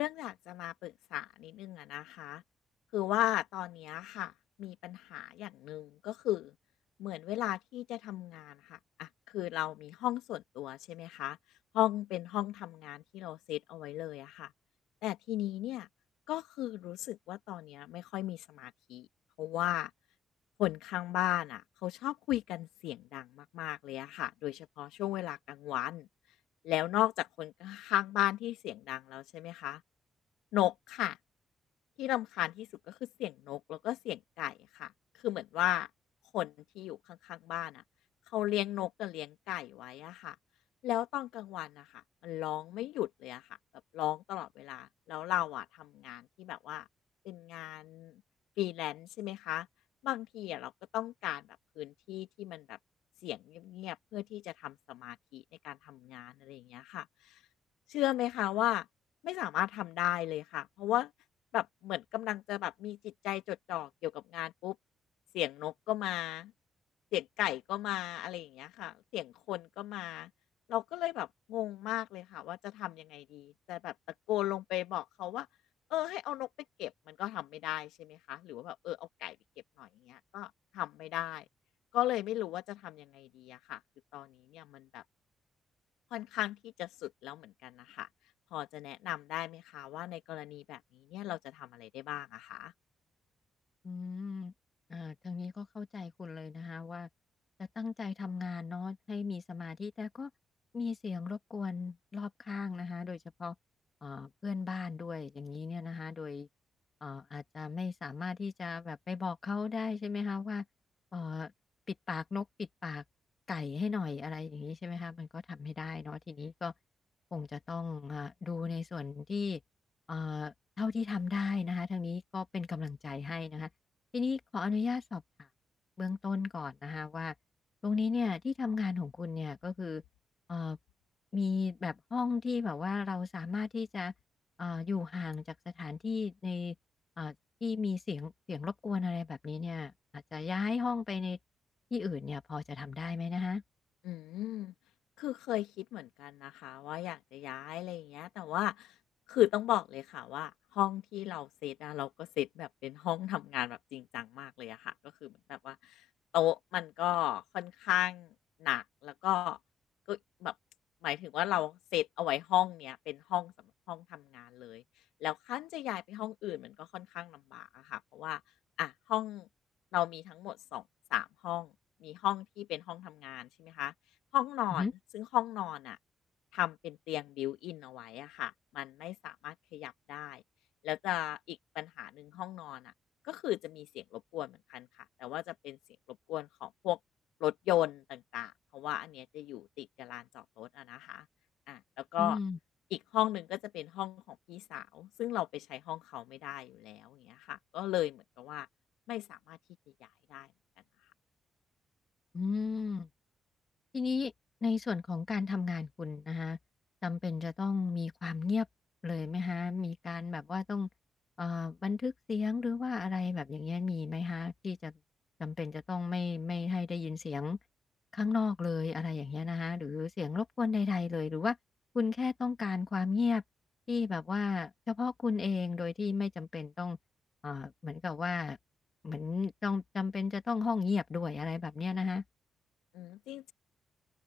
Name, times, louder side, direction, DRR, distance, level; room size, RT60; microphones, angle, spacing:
voice 1, 0.0-2.4 2.9-4.3 4.6-6.5 7.0-9.1 9.3-11.4 11.7-14.5 15.0-15.9 16.3-19.1 19.4-19.9 20.6-26.0 26.6-29.8 30.5-31.2 32.0-34.9 35.2-35.9 36.3-37.0 37.2-37.8 38.3-40.3 40.8-41.9 42.2-43.4 43.9-46.8 47.2-48.1 48.6-49.7 50.0-51.4 51.8-52.8 53.2-57.1 57.9-58.8 59.2-61.1 61.5-64.7 65.3-66.5 67.1-70.3 70.7-73.9 74.3-75.5 75.9-76.5 76.8-79.4 79.8-81.4 81.9-83.8 84.1-85.0 86.1-88.1 88.5-90.8 91.1-92.7 144.0-144.7 145.2-148.9 149.3-154.9 155.2-155.9 156.3-158.3 158.6-159.6 160.1-160.5 161.0-163.5 163.9-164.8 165.2-168.4 168.8-169.5 169.9-170.8 171.1-171.7 172.0-173.9 174.3-174.8 175.1-176.0 176.5-180.4 180.8-182.8 183.2-184.9 185.2-185.8 186.3-187.0 187.4-191.2 191.7-192.4 192.9-198.7 199.1-199.6 200.3-200.5 232.9-233.5, left 15 dB, 75° left, 2.7 m, -36 dB
voice 2, 93.8-94.5 94.9-97.1 97.8-100.3 100.7-103.5 104.0-106.5 107.0-110.6 111.1-111.5 111.9-113.0 113.5-116.7 117.3-119.6 120.1-123.7 124.1-125.2 126.0-127.3 127.8-130.0 130.5-130.8 131.3-134.1 134.6-135.4 135.8-136.7 137.2-137.3 137.6-141.4 141.9-143.6 174.7-174.9 192.2-192.6 202.3-203.1 203.9-204.3 204.6-206.6 207.0-208.7 209.0-210.9 211.4-215.0 215.4-217.6 218.1-221.6 221.9-223.4 223.9-227.0 227.4-228.6 229.0-232.2, left 5 dB, 45° left, 3.1 m, -35 dB
open air
hypercardioid pair, 40°, 0 cm